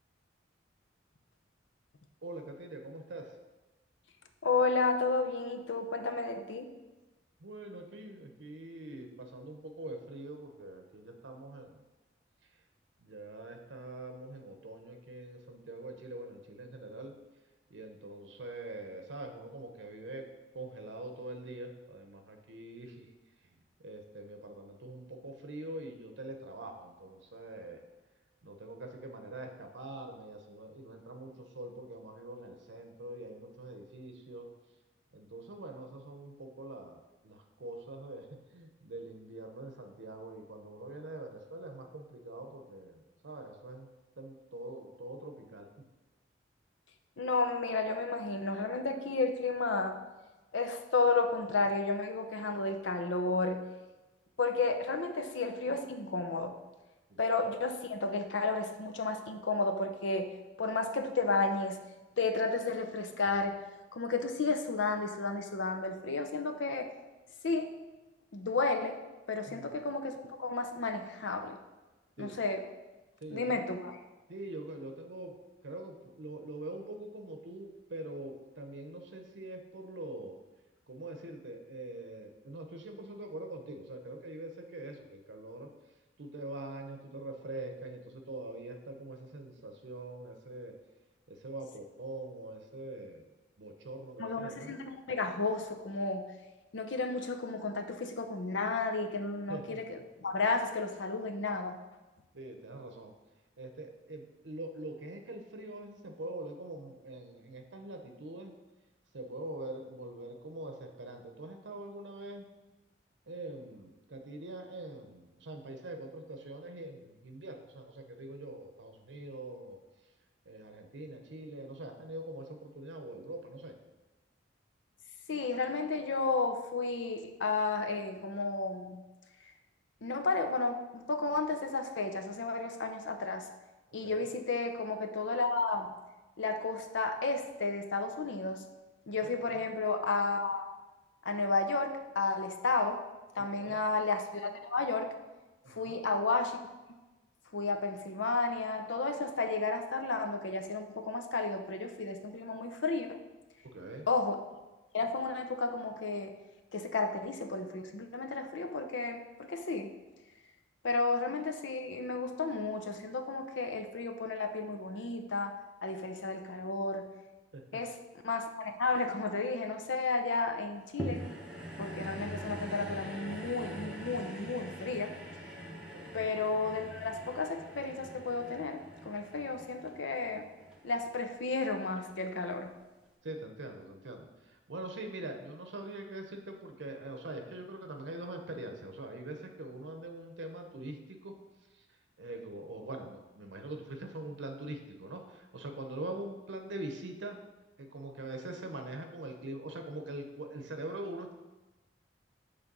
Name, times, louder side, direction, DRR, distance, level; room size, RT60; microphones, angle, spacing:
voice 1, 2.2-3.4 7.4-11.9 13.0-17.1 17.7-20.2 20.5-23.1 23.8-27.8 28.4-34.5 35.1-43.9 44.2-45.7 57.1-57.2 69.5-69.8 72.2-72.4 73.2-73.7 74.3-75.4 75.6-80.4 80.9-85.7 86.2-90.7 91.3-93.2 93.6-94.8 99.5-100.0 102.3-103.1 103.6-108.5 109.1-112.5 113.3-119.8 120.5-123.7 134.0-134.3 139.1-139.6 143.4-143.8 145.6-146.0 153.6-154.1 167.5-167.8 175.9-176.1 183.2-191.3 191.7-191.9 192.2-197.4 197.8-201.3, right 2 dB, 75° right, 5 dB, 0.7 m, -44 dB
voice 2, 4.4-6.7 47.2-50.0 50.5-53.6 54.4-56.6 57.2-60.3 60.6-61.8 62.2-63.6 63.9-66.9 67.4-67.7 68.3-69.0 69.3-71.6 72.2-72.6 73.3-74.0 94.2-96.3 96.7-101.8 125.3-129.0 130.0-133.5 133.9-135.9 136.4-138.6 139.1-140.7 141.2-143.0 143.4-145.1 145.7-146.6 147.5-153.2 154.1-154.4 154.9-156.3 156.7-159.9 160.8-167.1 167.7-167.9 168.2-171.2 171.8-175.1 176.1-180.5 180.8-182.7, left 3 dB, 85° left, 7 dB, 0.7 m, -32 dB
sound 1, 171.0-181.5 182.1-182.2, equal, 5° right, 0.8 m, -43 dB
8.4 x 3.3 x 5.3 m, 1.1 s
head